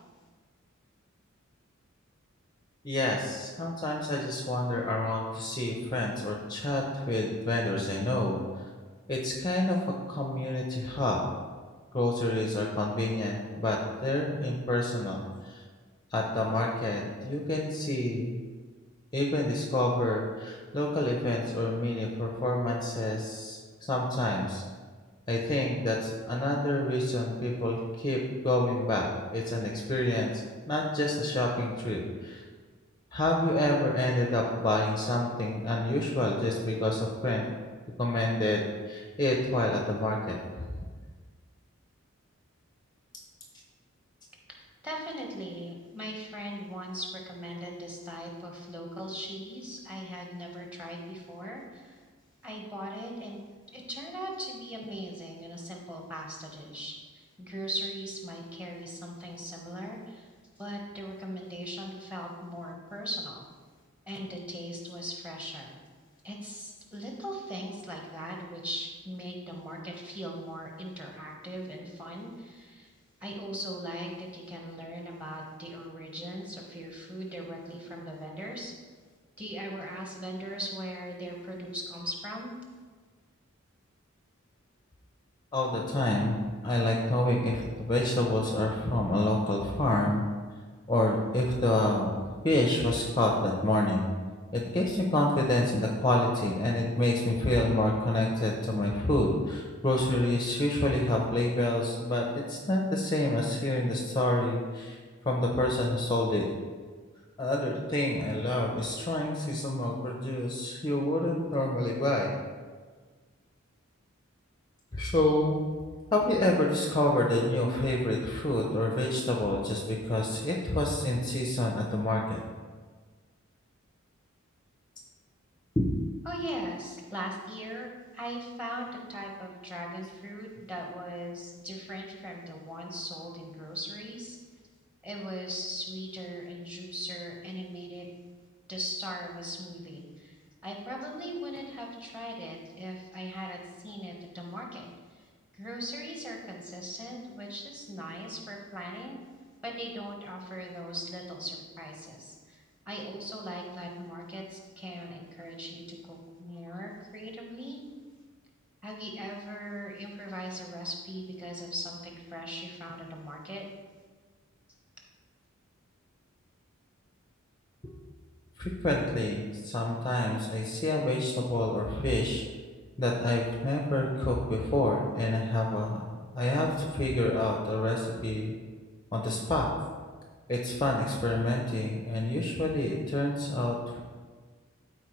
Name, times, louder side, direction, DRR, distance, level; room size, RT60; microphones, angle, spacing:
voice 1, 2.8-8.7 9.1-9.8 10.1-11.2 11.9-15.2 15.4-15.6 16.1-18.4 19.1-24.6 25.3-28.2 28.4-32.4 33.1-37.4 38.0-40.4 85.5-90.2 90.9-92.1 92.4-94.0 94.5-105.0 105.2-106.4 107.4-112.3 114.9-115.7 116.1-122.4 125.8-125.9 168.6-172.4 173.0-176.0 176.3-178.6 179.1-179.7 180.5-184.0, left 1 dB, 20° left, 0 dB, 0.7 m, -28 dB
voice 2, 44.5-52.0 52.4-53.4 53.7-60.3 60.6-63.4 64.1-65.7 66.2-72.9 73.2-78.7 79.4-82.5 126.2-134.4 135.0-138.1 138.7-145.2 145.5-149.2 149.6-157.8 158.8-163.6, equal, 5° right, -1 dB, 1.2 m, -39 dB
13.0 x 4.5 x 3.1 m, 1.5 s
head